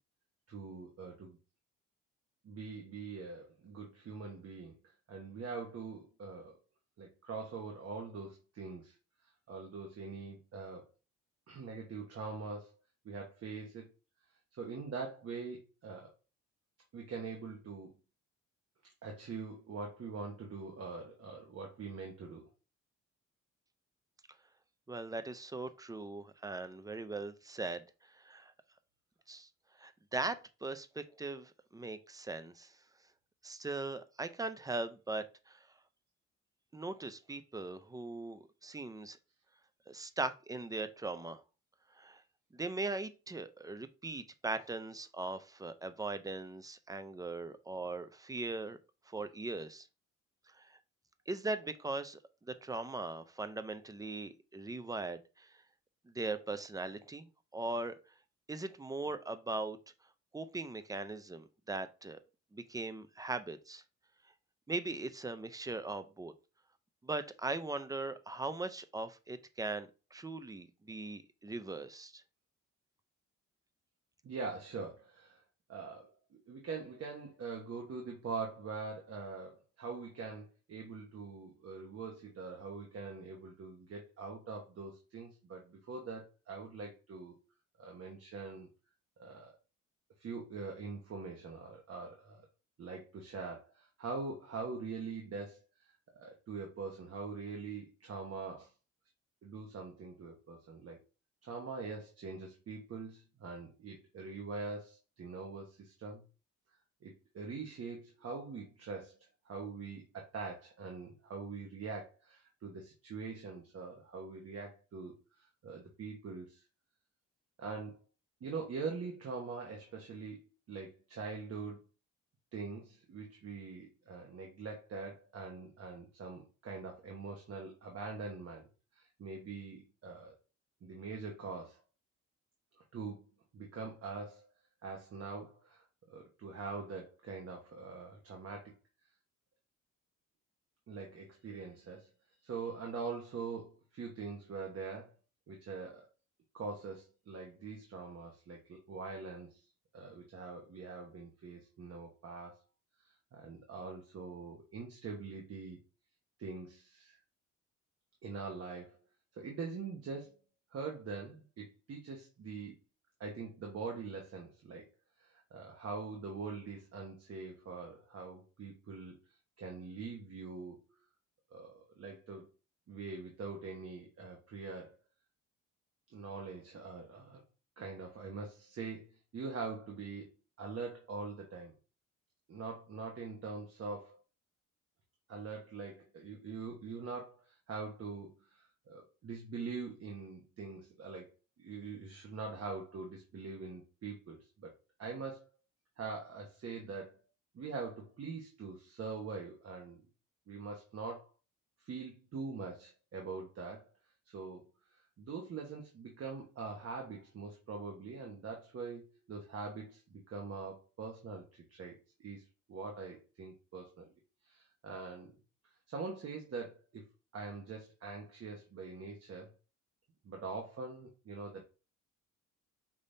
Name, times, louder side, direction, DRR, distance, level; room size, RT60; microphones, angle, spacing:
voice 1, 0.5-1.4 2.4-4.8 5.1-6.5 7.0-8.9 9.5-10.9 11.5-12.7 13.0-13.8 14.5-16.1 16.9-17.9 19.0-22.5 74.2-75.4 75.7-76.1 76.5-87.4 87.8-88.7 89.2-89.6 90.2-92.5 92.8-95.6 95.8-98.7 99.4-101.0 101.4-106.2 107.0-109.2 109.4-116.6 117.6-118.0 118.4-121.8 122.5-128.7 128.9-130.4 130.8-131.8 132.9-133.2 133.5-134.5 134.8-138.7 140.9-142.1 142.4-145.1 145.5-146.1 146.5-149.6 149.9-152.6 153.3-155.8 156.4-157.2 158.2-159.0 159.3-160.3 160.7-162.7 163.2-164.9 165.2-169.1 169.6-170.8 171.5-172.5 172.9-175.0 176.1-177.4 177.8-180.3 180.6-181.7 182.5-184.2 185.3-191.3 191.6-194.7 195.0-195.5 196.0-197.2 197.5-200.0 200.5-201.3 201.8-203.9 204.3-204.6 205.2-209.0 209.3-214.1 214.5-215.3 215.9-217.0 217.3-219.6 220.2-221.6, right 4 dB, 50° right, 1 dB, 1.2 m, -43 dB
voice 2, 24.9-27.8 28.1-28.5 29.3-29.5 29.8-32.7 33.4-35.7 36.7-39.2 39.9-41.4 42.0-42.2 42.5-48.8 49.1-49.9 50.6-50.7 51.3-55.6 56.1-58.0 58.5-59.8 60.3-62.2 62.5-63.8 64.7-66.3 67.0-72.2, right 2 dB, 10° right, 11 dB, 0.5 m, -40 dB
5.3 x 3.4 x 2.7 m, 0.31 s
cardioid pair, 90°, 30 cm